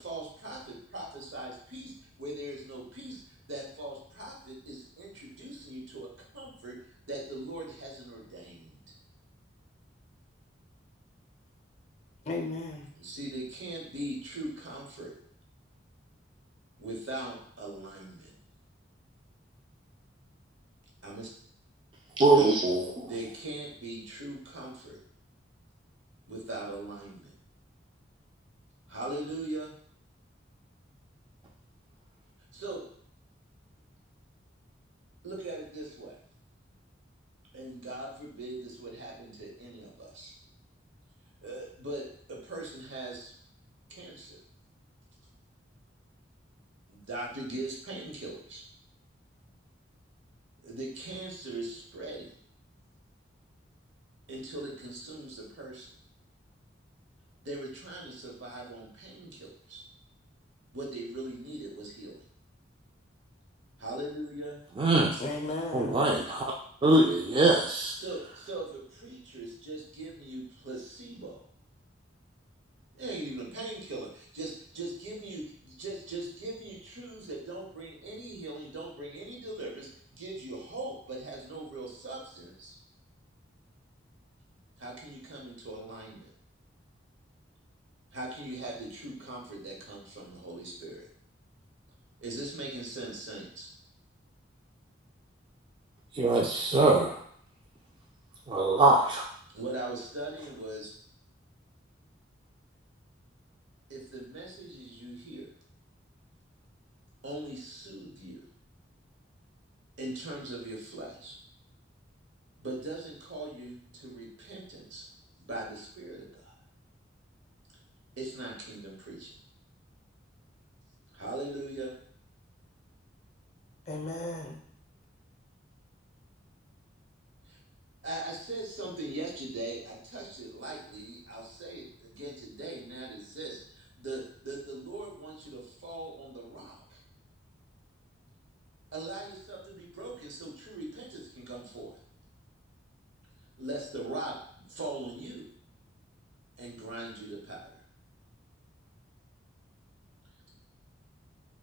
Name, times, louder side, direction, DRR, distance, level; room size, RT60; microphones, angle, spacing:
voice 1, 0.0-3.2 3.5-6.1 6.3-6.8 7.1-8.8 13.0-15.1 16.8-18.3 21.0-21.3 23.0-25.0 26.3-27.3 28.9-29.7 32.5-32.8 35.2-36.2 37.5-40.3 41.4-43.3 43.9-44.4 46.9-48.6 50.6-52.3 54.3-55.9 57.4-59.8 60.7-62.2 63.8-64.6 68.0-71.4 72.9-82.8 84.8-86.3 88.1-91.1 92.2-93.7 99.5-101.0 103.9-105.5 107.2-108.4 110.0-111.3 112.6-115.0 115.4-116.5 118.2-119.4 121.1-121.9 127.5-127.6 128.0-137.0 138.9-141.9 143.6-145.5 146.6-147.7, right 2 dB, 80° right, -1 dB, 0.9 m, -40 dB
voice 2, 12.3-12.9 65.2-66.1 123.9-124.6, left 2 dB, 35° left, 1 dB, 0.5 m, -35 dB
voice 3, 22.2-23.1 64.8-65.2 65.7-66.4 66.8-67.9 96.1-97.2 98.5-99.3, right 2 dB, 25° right, -1 dB, 0.3 m, -23 dB
5.0 x 2.1 x 2.3 m, 0.62 s
head